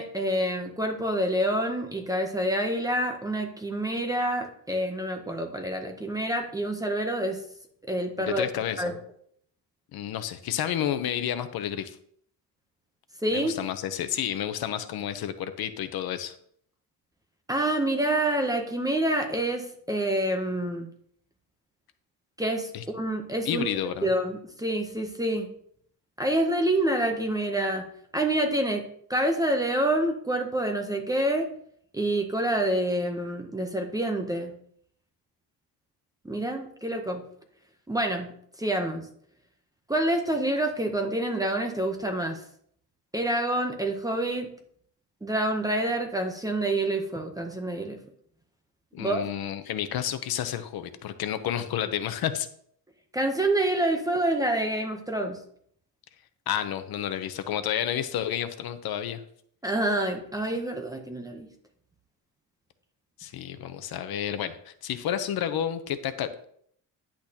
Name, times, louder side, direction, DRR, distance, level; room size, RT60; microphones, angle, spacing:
voice 1, 0.0-7.4 7.8-9.0 13.2-13.6 17.5-20.9 22.4-23.7 24.0-25.5 26.2-27.9 28.1-28.8 29.1-31.5 31.9-34.6 36.2-37.3 37.9-38.3 38.6-39.1 39.9-42.4 43.1-44.5 45.2-48.0 49.0-49.3 53.1-55.4 59.6-61.5, right 1 dB, 10° right, 4 dB, 0.6 m, -27 dB
voice 2, 8.2-8.9 9.9-12.0 13.3-16.4 22.7-22.8 23.4-24.1 48.9-52.5 56.5-59.2 63.2-66.5, left 10 dB, 60° left, 10 dB, 0.8 m, -30 dB
10.5 x 8.5 x 2.8 m, 0.64 s
cardioid pair, 180°, 42 cm